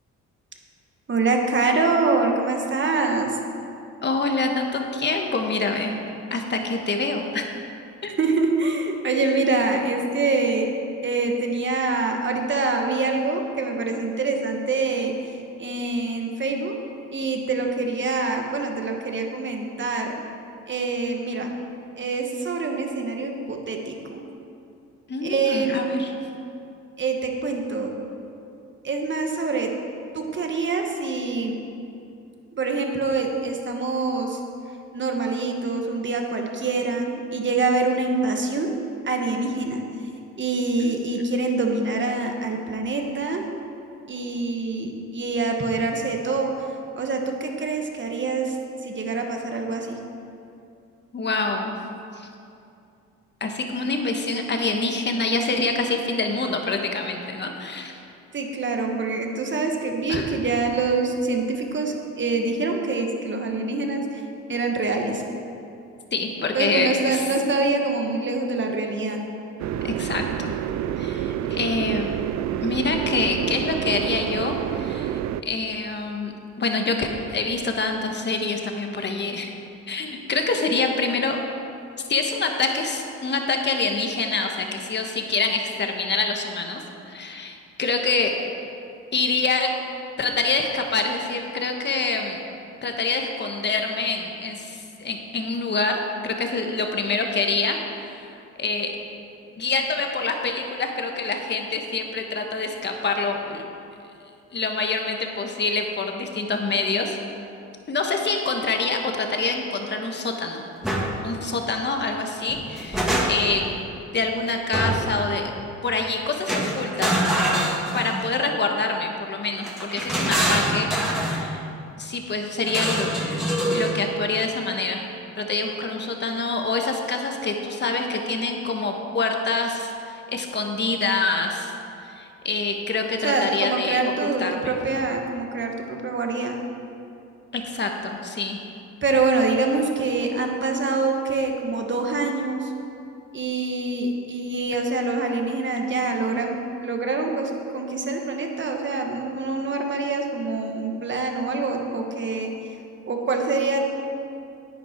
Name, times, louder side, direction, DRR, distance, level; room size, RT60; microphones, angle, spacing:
voice 1, 1.1-3.4 8.2-10.7 11.0-15.1 15.6-16.8 17.1-20.2 20.7-21.5 22.0-24.2 25.2-25.9 27.0-27.9 28.8-29.7 30.1-31.6 32.5-34.4 34.9-38.7 39.0-39.8 40.4-43.4 44.1-46.5 47.0-48.6 48.8-50.0 58.3-64.2 64.5-65.2 66.5-69.2 133.2-136.6 139.0-142.7 143.3-152.5 153.0-153.8, right 3 dB, 40° right, 3 dB, 1.4 m, -25 dB
voice 2, 4.0-6.0 6.3-7.4 8.0-8.2 9.2-9.3 25.1-26.1 40.8-40.9 51.1-51.8 52.2-52.3 53.4-58.0 60.1-60.3 66.1-67.2 69.8-70.5 71.0-72.1 72.6-76.3 76.6-79.5 79.9-81.4 82.1-88.3 89.1-89.7 90.2-92.4 92.8-98.9 99.6-103.6 104.5-107.2 107.9-110.6 111.2-113.8 114.1-117.1 117.9-121.7 122.0-125.0 125.4-131.7 132.0-134.7 137.5-138.6, left 3 dB, 35° left, 3 dB, 1.3 m, -26 dB
sound 1, 69.6-75.4, right 11 dB, 65° right, 0.4 m, -28 dB
sound 2, 110.8-111.1 112.5-113.6 114.7-115.2 116.5-118.3 119.6-121.4 122.7-124.0, right 1 dB, ahead, 2.1 m, -24 dB
11.0 x 9.1 x 4.5 m, 2.6 s
cardioid pair, 90°, 30 cm